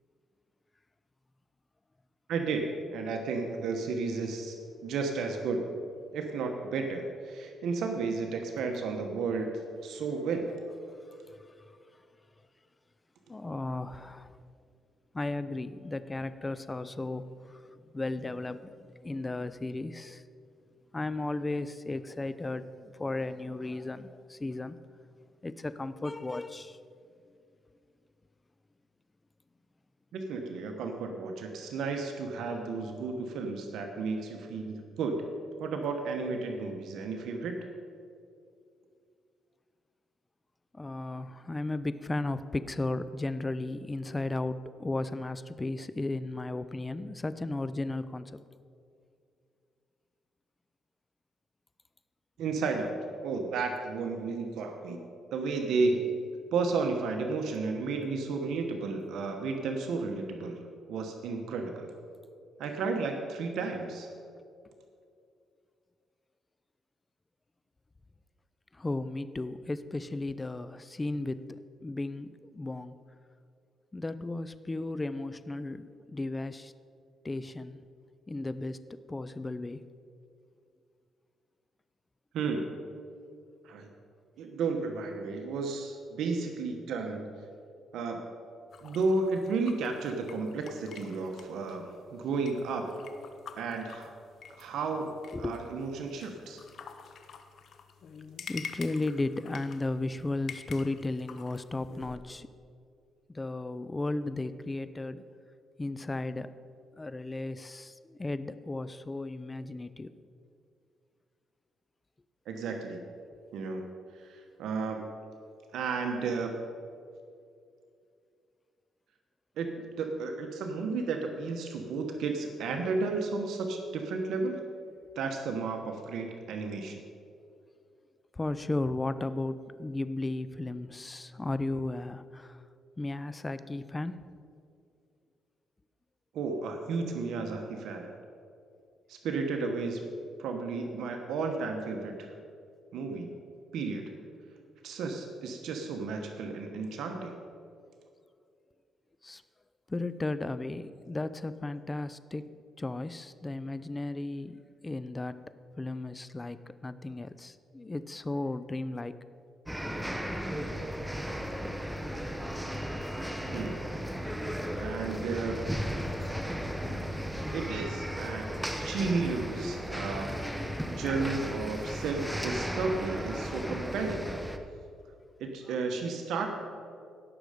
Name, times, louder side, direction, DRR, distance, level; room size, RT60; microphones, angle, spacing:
voice 1, 2.3-4.6 4.8-5.7 6.1-9.5 9.8-10.5 30.1-35.3 35.6-37.5 52.4-55.0 55.3-56.1 56.5-60.6 60.9-61.9 62.6-64.1 82.3-82.9 83.6-83.9 84.4-87.4 87.9-88.3 88.8-92.8 93.6-94.1 94.6-96.6 112.5-113.0 113.5-113.9 114.2-115.1 115.7-116.7 119.6-124.6 125.1-127.0 136.3-138.1 139.1-140.0 140.4-142.3 142.9-143.4 143.7-144.1 144.8-147.3 163.5-163.9 164.8-165.7 167.3-168.5 168.8-170.4 170.7-174.3 175.4-176.5, right 4 dB, 80° right, 4 dB, 1.1 m, -33 dB
voice 2, 13.3-14.4 15.1-20.2 20.9-24.8 25.4-26.8 40.7-48.4 68.7-73.0 73.9-76.7 77.2-77.9 78.3-78.8 79.1-79.8 95.3-95.6 98.5-102.5 103.3-105.2 105.8-106.5 107.0-110.1 128.4-132.6 133.0-134.2 149.2-149.4 149.9-152.5 152.8-155.4 155.8-159.2 166.2-166.6 169.6-169.8, left 2 dB, 20° left, 13 dB, 0.5 m, -35 dB
sound 1, 88.7-102.2, left 7 dB, 60° left, 0.9 m, -48 dB
sound 2, 159.7-174.6, equal, 5° right, 0.9 m, -35 dB
17.0 x 6.6 x 5.1 m, 2.4 s
cardioid pair, 90°, 0 cm